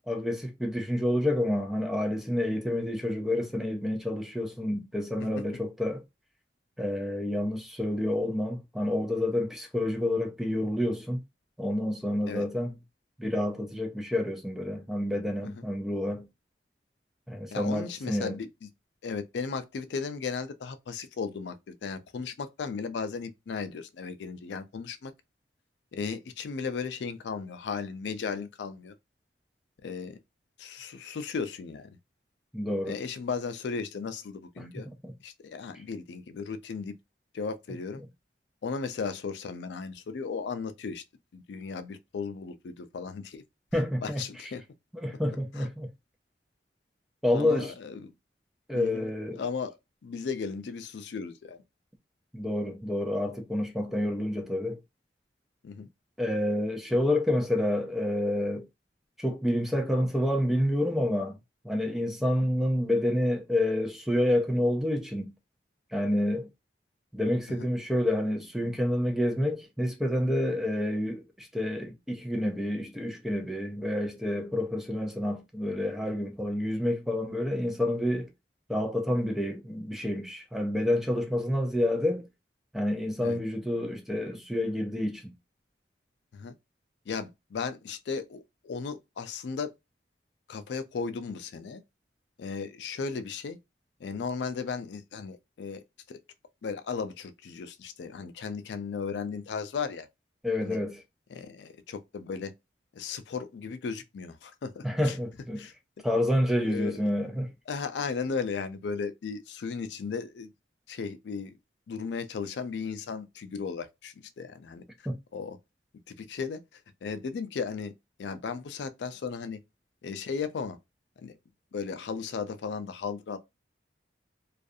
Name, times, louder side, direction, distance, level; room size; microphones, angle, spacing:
voice 1, 0.1-6.0 6.8-11.2 11.6-12.7 13.2-16.3 17.3-18.3 32.5-33.0 34.6-34.7 35.0-35.1 43.7-44.2 44.9-45.9 47.2-47.7 48.7-49.4 52.3-54.8 56.2-58.6 59.2-61.4 61.6-65.3 65.9-66.5 67.1-78.3 78.7-82.3 82.7-85.3 100.4-101.0 104.8-105.6 106.0-107.5 115.1-115.2, left 1 dB, ahead, 0.5 m, -28 dB
voice 2, 17.5-18.7 19.0-25.1 25.9-28.9 29.8-30.2 30.6-31.9 32.8-34.9 35.2-36.9 37.3-38.0 38.6-41.0 41.3-43.4 44.0-44.6 45.5-45.7 47.3-48.1 48.7-49.7 50.0-51.6 55.6-55.9 83.2-83.4 86.3-86.5 87.1-89.7 90.5-91.8 92.4-93.6 94.0-95.8 96.1-96.2 96.6-100.1 100.6-100.8 101.3-102.5 102.9-105.2 105.6-106.1 106.6-107.0 107.7-110.5 110.9-111.6 111.9-115.1 115.3-115.6 116.1-117.9 118.2-119.6 120.0-120.8 121.2-121.4 121.7-123.4, left 5 dB, 75° left, 0.4 m, -36 dB
2.4 x 2.3 x 2.6 m
head